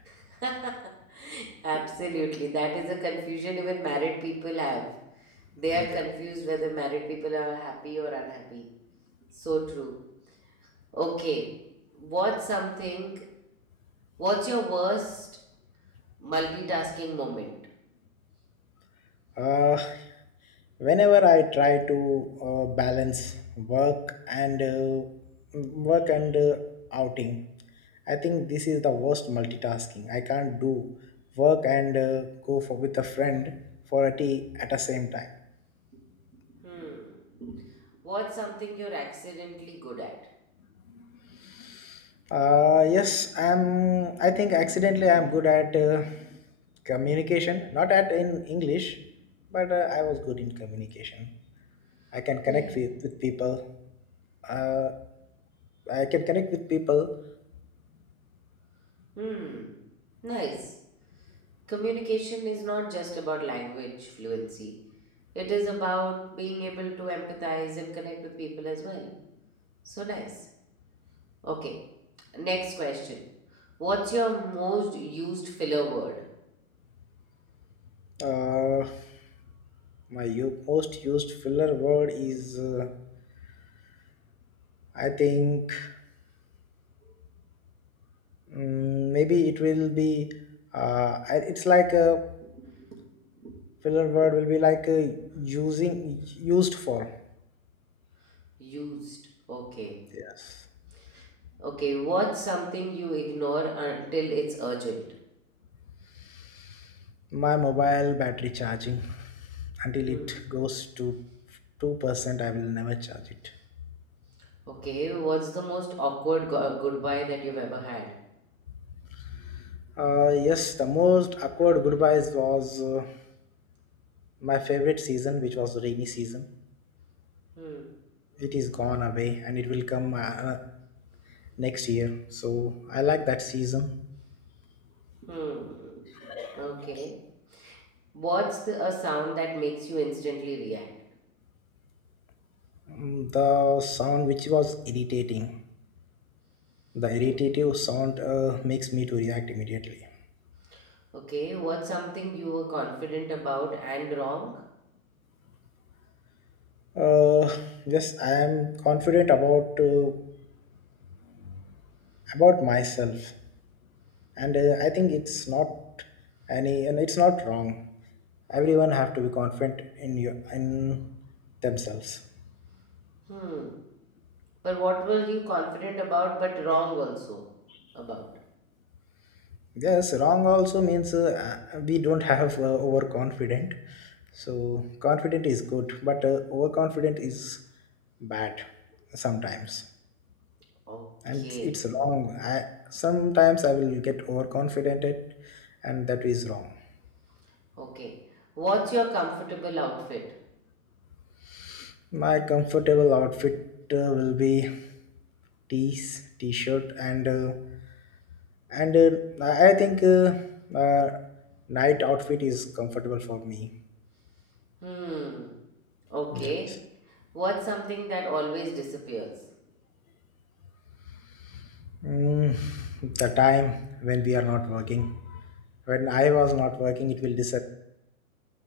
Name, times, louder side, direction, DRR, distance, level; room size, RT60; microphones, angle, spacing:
voice 1, 0.1-4.9 5.6-8.7 9.4-10.0 11.0-11.5 12.0-13.2 14.2-15.3 16.2-17.6 36.6-37.6 38.0-40.2 52.5-52.9 59.2-59.7 60.2-60.6 61.7-64.8 65.3-69.1 69.8-70.3 71.5-71.8 72.3-73.2 73.8-76.2 92.6-93.0 93.4-93.5 98.6-99.2 99.5-100.0 101.1-101.3 101.6-105.0 110.1-110.3 114.7-118.1 127.6-127.9 135.2-136.0 136.5-137.1 137.5-137.8 138.1-140.9 147.3-147.4 150.7-150.8 151.1-154.5 173.3-173.7 174.6-177.4 177.9-178.3 190.9-191.0 191.3-191.7 197.8-198.1 198.6-200.2 214.8-215.6 216.1-216.7 217.3-219.3, right 2 dB, 85° right, -2 dB, 2.7 m, -31 dB
voice 2, 19.4-20.0 20.8-24.0 24.3-25.1 25.5-26.6 26.9-27.4 28.1-30.9 31.4-33.5 33.9-35.3 40.9-41.0 41.4-42.0 42.3-46.3 46.9-49.0 49.5-51.3 52.1-53.7 54.4-54.9 55.9-57.1 78.2-79.0 80.1-82.9 84.9-85.9 88.5-90.3 90.7-92.2 93.8-97.1 100.1-100.6 106.3-106.7 107.3-109.3 109.8-111.2 111.8-113.2 119.3-119.6 120.0-123.1 124.4-126.5 128.4-130.6 131.6-133.9 136.2-137.0 142.9-145.5 146.9-150.0 156.9-160.2 162.3-163.3 164.4-165.7 166.5-167.8 168.5-171.0 171.6-172.2 179.8-184.1 184.4-187.6 188.2-188.7 189.1-189.8 191.2-192.7 192.9-195.2 195.5-196.7 201.5-203.6 203.9-204.8 205.7-207.5 208.7-210.4 210.7-211.2 211.7-213.7 216.3-216.8 222.0-225.4 225.9-227.6, left 7 dB, 70° left, 10 dB, 0.8 m, -25 dB
11.5 x 5.5 x 3.6 m, 0.83 s
figure-of-eight pair, 120°, 43 cm